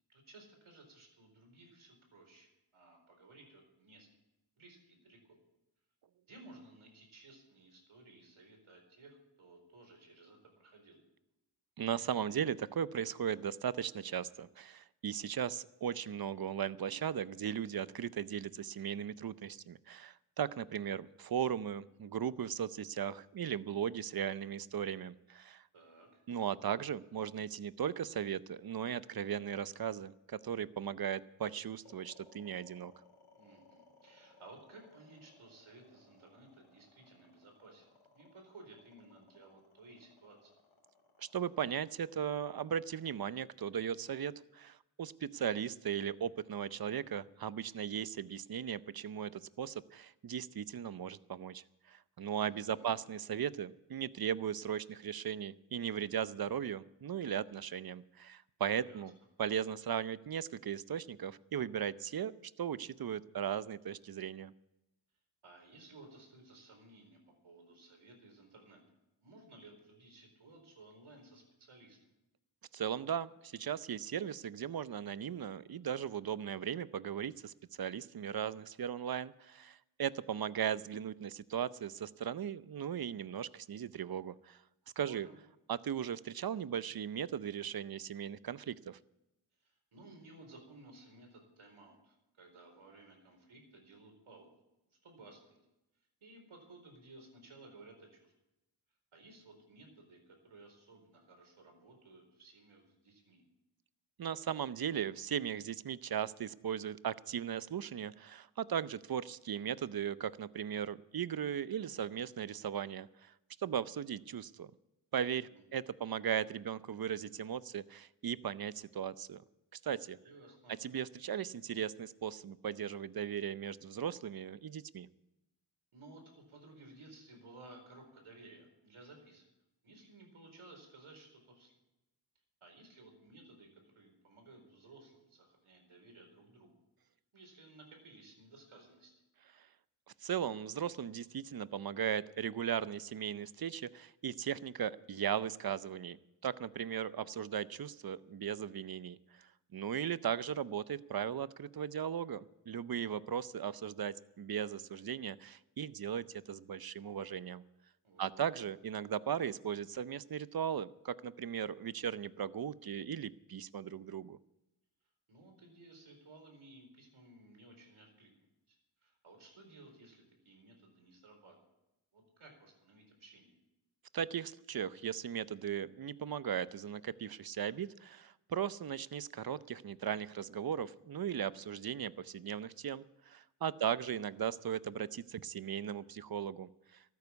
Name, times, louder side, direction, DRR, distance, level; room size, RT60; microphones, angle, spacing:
voice 1, 0.1-4.1 4.6-5.4 6.2-11.0 25.7-26.2 33.4-40.6 52.4-52.9 58.8-59.0 65.4-68.8 69.2-72.0 85.0-85.4 89.6-94.7 95.0-95.6 96.2-98.3 99.1-103.4 115.5-115.6 120.2-120.8 125.9-129.5 129.8-131.7 132.6-136.7 137.3-139.1 158.0-158.4 165.3-168.3 168.7-171.6 172.1-173.5 183.8-184.2, right 2 dB, 75° right, 3 dB, 4.4 m, -57 dB
voice 2, 11.8-25.6 26.3-32.9 41.2-59.1 59.4-62.3 62.6-64.5 72.7-84.6 85.0-85.3 85.7-89.0 104.2-113.3 113.6-114.7 115.1-119.4 119.7-120.2 120.8-125.1 139.6-139.7 140.2-146.2 146.4-157.6 158.2-164.4 174.1-187.0, right 9 dB, 45° right, 18 dB, 0.7 m, -37 dB
sound 1, 31.8-44.1, left 3 dB, 75° left, 3.2 m, -64 dB
13.5 x 9.4 x 8.3 m, 0.91 s
cardioid pair, 45°, 50 cm